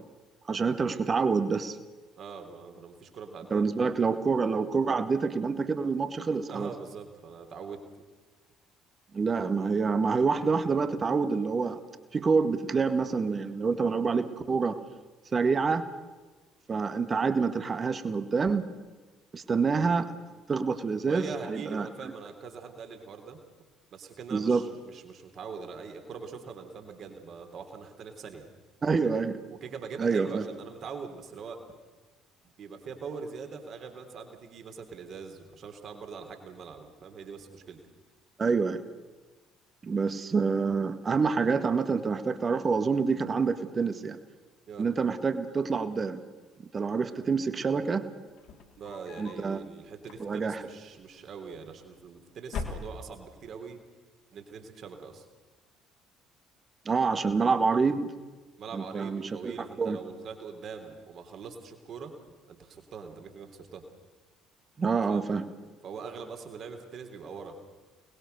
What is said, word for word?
عشان انت مش متعود بس. اه ما- لو مفيش كوره انت بتعدي. بالنسبه لك لو كوره لو كوره عدتك يبقى انت كده الماتش خلص اه خلاص. بالظبط، فانا اتعودت. لا، ما هي ما هي واحده واحده بقى تتعود، اللي هو في كور بتتلعب مثلا، يعني لو انت ملعوب عليك كوره سريعه فانت عادي ما تلحقهاش من قدام، استناها تخبط في وهي الازاز هتجيلي، ما انا هيبقى. فاهم، انا كذا حد قال لي الحوار ده، بس فكرة ان انا مش بالظبط. مش مش متعود. انا اي كوره بشوفها بقى فاهم بتجنن، بتوقع انها هتلاقي في ثانيه، ايوه ايوه وكيكه بجيبها ايوه حلو عشان فاهم. انا متعود، بس اللي هو بيبقى فيها باور زياده في اغلب الوقت، ساعات بتيجي مثلا في الازاز عشان مش متعود برضه على حجم الملعب، فاهم؟ هي دي بس مشكلتي. ايوه ايوه بس آه، اهم حاجات عامه انت محتاج تعرفها، واظن دي كانت عندك في التنس يعني، ان اه انت محتاج تطلع قدام. انت لو عرفت تمسك شبكه بقى يعني انت الحته دي في التنس نجحت. مش مش قوي يعني، عشان في التنس الموضوع اصعب بكتير قوي ان انت تمسك شبكه اصلا. اه عشان الملعب عريض، ملعب انت عريض مش وطويل، هتلحق فانت كوره. لو طلعت قدام وما خلصتش الكوره انت خسرتها، انت مية في المية خسرتها. اه اه فاهم. فاهم. فهو اغلب اصلا اللعب في التنس بيبقى ورا،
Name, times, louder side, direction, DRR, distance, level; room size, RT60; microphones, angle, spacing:
voice 1, 0.5-1.8 3.5-6.7 9.1-11.8 12.1-14.8 15.3-15.8 16.7-18.7 19.3-20.1 20.5-22.1 24.3-24.6 28.8-29.4 30.0-30.4 38.4-38.8 39.8-44.2 44.8-46.2 46.7-48.0 49.2-49.6 50.2-50.6 56.9-58.1 58.7-60.0 64.8-65.5, right 5 dB, 30° right, 10 dB, 1.8 m, -27 dB
voice 2, 2.2-3.9 6.4-7.8 21.1-23.4 23.9-28.4 29.6-31.8 32.4-37.8 44.7-44.9 48.8-53.8 54.3-55.3 58.6-62.1 62.5-63.8 65.1-65.3 65.8-67.6, right 5 dB, 45° right, 5 dB, 3.4 m, -42 dB
sound 1, 48.3-49.5 50.0-50.7 51.6-52.1 52.4-53.4, left 4 dB, 55° left, 3.4 m, -40 dB
29.0 x 20.5 x 6.7 m, 1.3 s
figure-of-eight pair, 50°, 0 cm